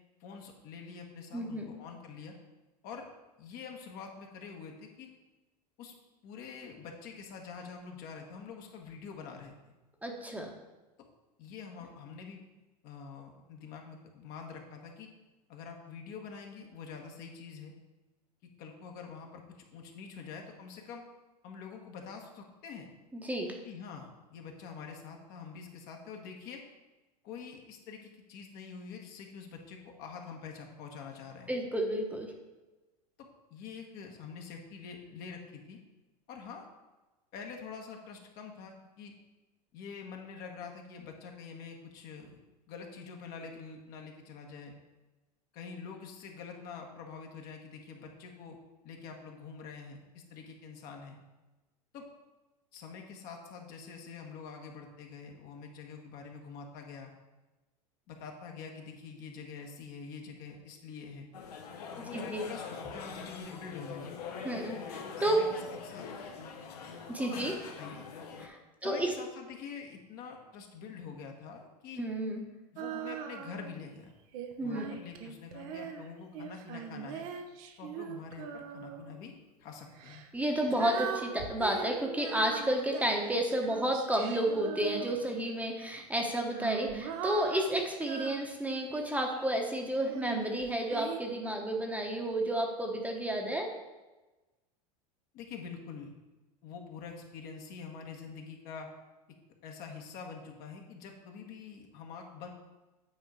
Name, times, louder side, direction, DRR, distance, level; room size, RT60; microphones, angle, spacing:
voice 1, 0.2-2.3 2.8-3.1 3.4-5.1 5.8-5.9 6.2-9.7 11.4-12.4 12.8-15.1 15.5-17.7 18.4-19.4 19.7-21.0 21.4-22.9 23.6-26.6 27.2-31.6 33.2-35.8 36.3-36.7 37.3-39.1 39.7-42.4 42.7-44.7 45.5-48.6 48.8-51.2 51.9-52.1 52.7-57.1 58.1-61.3 62.0-64.2 65.2-65.5 65.8-66.1 67.3-67.5 67.8-68.0 68.8-72.0 72.7-74.1 74.6-77.3 77.8-79.3 79.6-80.2 80.7-80.8 95.3-96.1 96.6-98.9 99.6-102.5, left 5 dB, 50° left, 2 dB, 1.3 m, -46 dB
voice 2, 1.3-1.7 10.0-10.5 23.1-23.5 31.5-32.3 62.1-62.5 64.4-65.4 67.1-67.5 68.4-69.1 72.0-72.4 74.6-74.9 80.3-93.7, right 1 dB, 5° right, 1 dB, 1.1 m, -31 dB
sound 1, 61.3-68.5, left 6 dB, 70° left, 1.1 m, -43 dB
Female singing, 72.8-73.8 74.3-79.2 79.9-85.5 86.3-89.4 90.1-91.2, right 7 dB, 55° right, 0.8 m, -41 dB
9.1 x 3.8 x 4.8 m, 1.1 s
hypercardioid pair, 90°, 21 cm